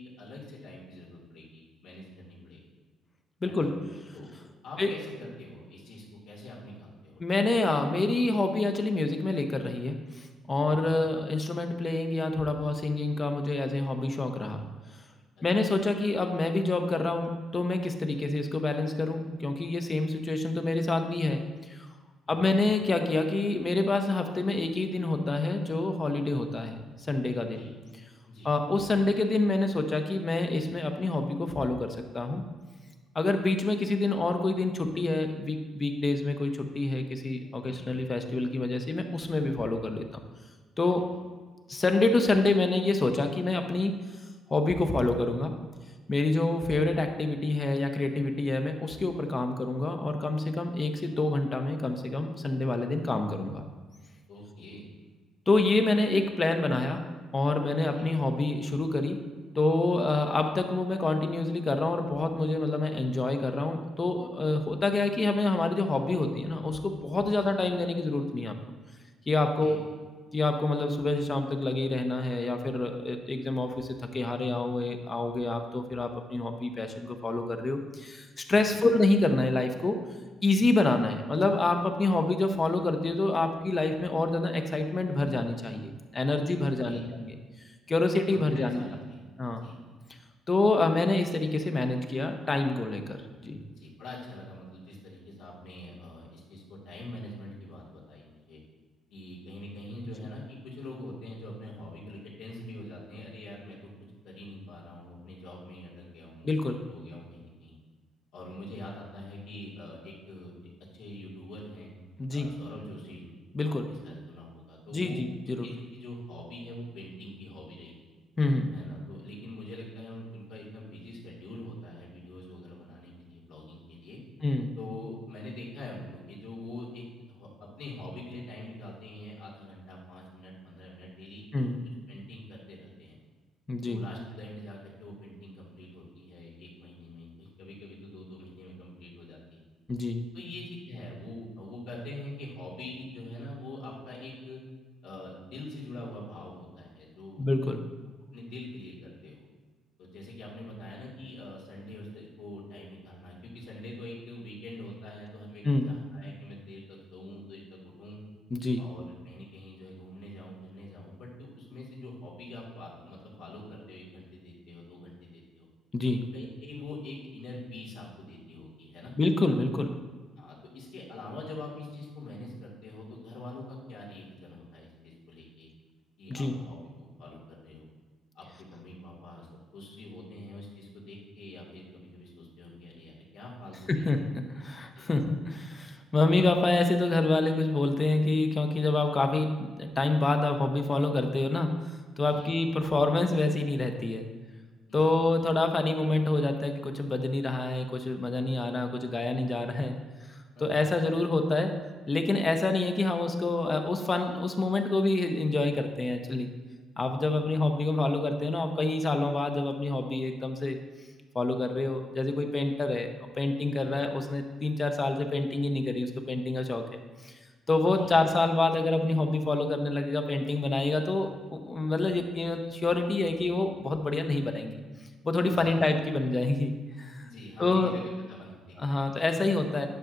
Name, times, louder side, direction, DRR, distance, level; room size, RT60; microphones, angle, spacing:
voice 1, 0.0-2.6 3.4-3.7 4.1-4.3 4.6-7.4 10.6-11.1 15.4-15.7 22.3-22.7 27.6-27.7 28.3-28.5 37.6-37.9 41.0-41.1 54.3-54.8 57.9-58.0 67.4-67.5 69.6-69.8 78.7-78.8 86.8-87.0 88.3-89.2 89.6-89.8 93.8-98.6 99.1-103.9 104.2-107.8 108.3-110.6 110.9-111.9 112.3-113.2 113.6-118.1 118.7-124.2 124.8-131.4 131.7-131.8 132.1-133.2 133.8-139.6 140.3-144.6 145.0-147.4 148.3-149.5 150.0-158.2 158.8-165.7 166.3-169.1 169.7-169.9 170.4-175.7 176.2-177.9 178.3-184.1 184.9-185.1 192.3-192.5 194.9-195.3 200.5-200.8 207.3-207.4 213.8-214.0 218.0-218.1 225.5-225.8 227.2-229.3, left 1 dB, 85° left, -5 dB, 2.2 m, -44 dB
voice 2, 3.4-3.7 4.8-4.9 7.2-14.6 15.4-21.9 22.3-26.8 27.1-27.7 28.4-32.4 33.1-40.1 40.8-41.0 41.7-44.0 44.5-45.6 46.1-53.7 55.5-57.1 57.3-59.2 59.5-68.6 69.3-69.8 70.3-80.0 80.4-87.3 87.9-88.8 89.4-89.6 90.5-93.6 106.4-106.8 112.2-112.5 113.5-113.9 114.9-115.7 118.4-118.7 124.4-124.7 131.5-131.8 133.7-134.0 139.9-140.2 147.4-147.8 155.6-155.9 158.5-158.8 165.9-166.2 169.2-169.9 176.3-176.5 183.9-191.7 192.2-194.3 194.9-199.9 200.6-201.7 202.1-206.5 207.0-210.8 211.3-213.1 213.4-216.8 217.2-217.3 217.7-224.7 225.2-227.2 227.6-228.0 228.8-229.9, left 2 dB, 30° left, 6 dB, 0.8 m, -27 dB
10.5 x 6.3 x 2.6 m, 1.4 s
cardioid pair, 105°, 0 cm